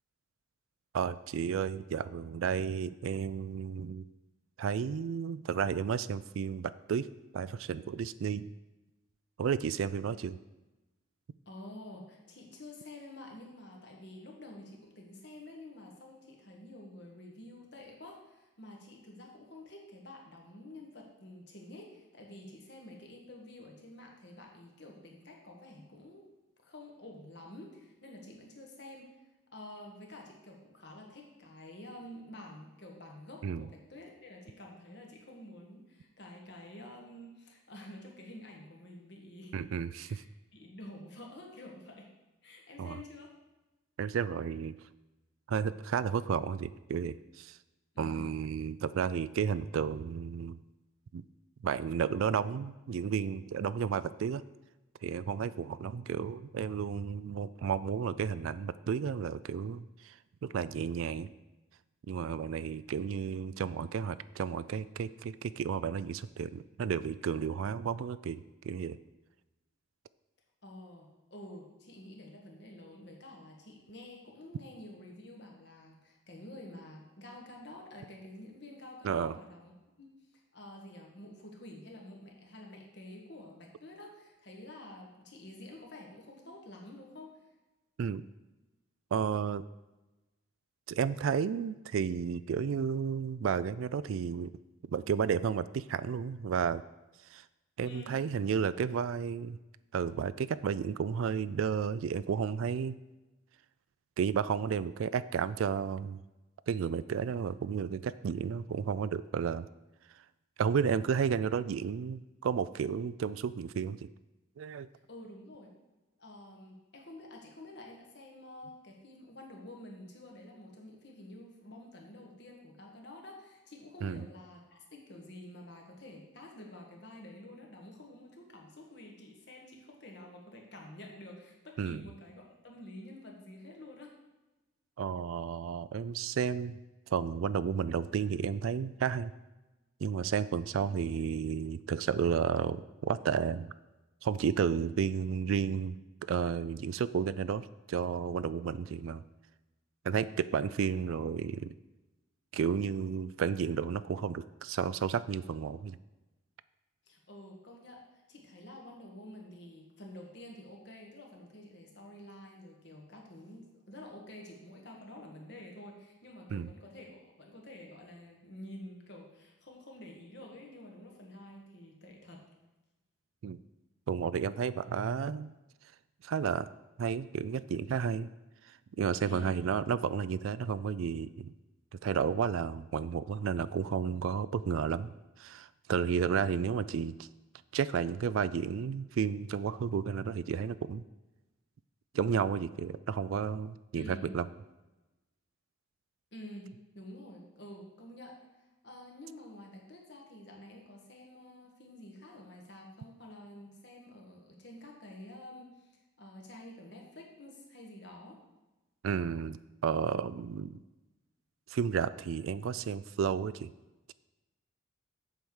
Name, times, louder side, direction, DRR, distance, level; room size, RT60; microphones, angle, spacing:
voice 1, 0.9-4.0 4.6-7.1 7.3-8.5 9.4-10.4 33.4-33.7 39.5-40.2 42.8-43.0 44.0-44.8 45.5-47.6 48.0-50.6 51.1-51.2 51.6-54.4 55.0-60.1 60.4-61.3 62.1-69.0 79.0-79.3 88.0-88.3 89.1-89.6 90.9-94.5 94.9-96.8 97.3-97.4 97.8-99.6 99.9-103.0 104.2-106.2 106.7-109.7 110.6-114.1 114.6-114.9 124.0-124.3 131.8-132.0 135.0-136.8 137.1-139.3 140.0-143.7 144.2-146.0 146.2-149.2 150.0-151.7 152.5-156.0 166.5-166.7 173.4-173.6 174.1-175.5 176.2-176.7 177.0-178.3 179.0-181.5 182.0-185.1 185.4-187.1 187.7-191.0 192.1-194.5 209.0-209.6 209.8-210.8 211.7-213.7, right 7 dB, 90° right, 16 dB, 0.3 m, -32 dB
voice 2, 11.4-26.2 26.6-29.2 29.5-39.6 40.0-40.2 40.5-42.1 42.4-43.3 47.9-48.4 70.6-79.7 80.0-80.1 80.3-87.3 97.8-98.2 115.1-115.7 116.2-134.1 140.7-140.9 157.0-172.4 179.2-179.6 194.0-194.3 196.3-198.4 198.8-205.9 206.2-208.4, left 1 dB, 55° left, 0 dB, 1.6 m, -49 dB
7.6 x 4.7 x 7.1 m, 1.0 s
head